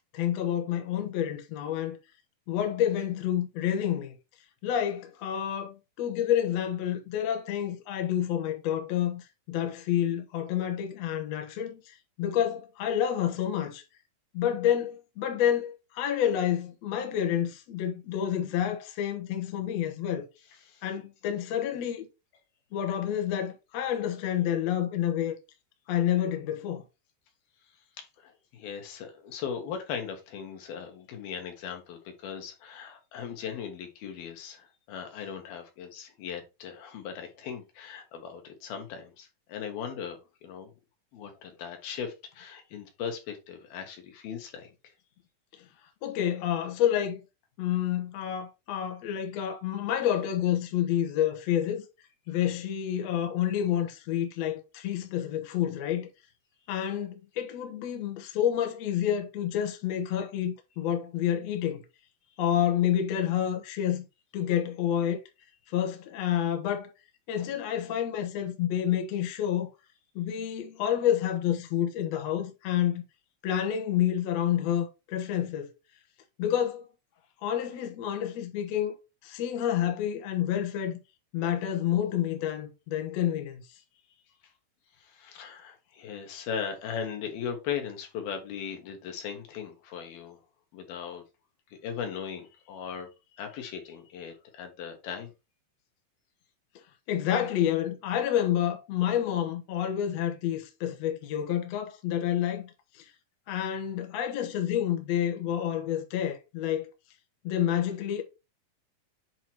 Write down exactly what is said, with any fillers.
think about my own parents now and what they went through raising me. Like, uh, to give you an example, there are things I do for my daughter that feel automatic and natural because I love her so much. But then, but then I realize my parents did those exact same things for me as well. And then suddenly, what happens is that I understand their love in a way I never did before. Yes. uh, So, what kind of things? Uh, give me an example because I'm genuinely curious. Uh, I don't have kids yet, uh, but I think about it sometimes. And I wonder, you know, what that shift in perspective actually feels like. Okay, uh, so like, mm, uh, uh, like uh, m- my daughter goes through these uh, phases where she uh, only wants to eat like three specific foods, right? And it would be m- so much easier to just make her eat what we are eating, or maybe tell her she has to get over it first. Uh, but instead, I find myself ba- making sure we always have those foods in the house and planning meals around her preferences because honestly honestly speaking, seeing her happy and well fed matters more to me than the inconvenience. Yes, uh, and your parents probably did the same thing for you without you ever knowing or appreciating it at the time. Exactly. I mean, I remember my mom always had these specific yogurt cups that I liked, and I just assumed they were always there, like they magically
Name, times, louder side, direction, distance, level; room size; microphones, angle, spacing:
voice 1, 0.1-2.0 2.5-4.2 4.6-13.8 14.3-20.2 20.8-22.1 22.7-25.4 25.9-26.8 46.0-47.2 47.6-51.9 52.3-56.1 56.7-61.8 62.4-64.0 64.3-65.2 65.7-66.9 67.3-69.7 70.2-73.0 73.4-75.7 76.4-76.8 77.4-78.9 79.2-81.0 81.3-83.6 97.1-103.1 103.5-106.9 107.4-108.2, left 10 dB, 60° left, 1.9 m, -29 dB
voice 2, 28.0-40.7 41.1-44.7 85.0-90.4 90.7-91.2 91.8-93.1 93.4-95.3, left 7 dB, 90° left, 3.3 m, -38 dB
7.9 x 3.1 x 4.4 m
omnidirectional pair, 4.1 m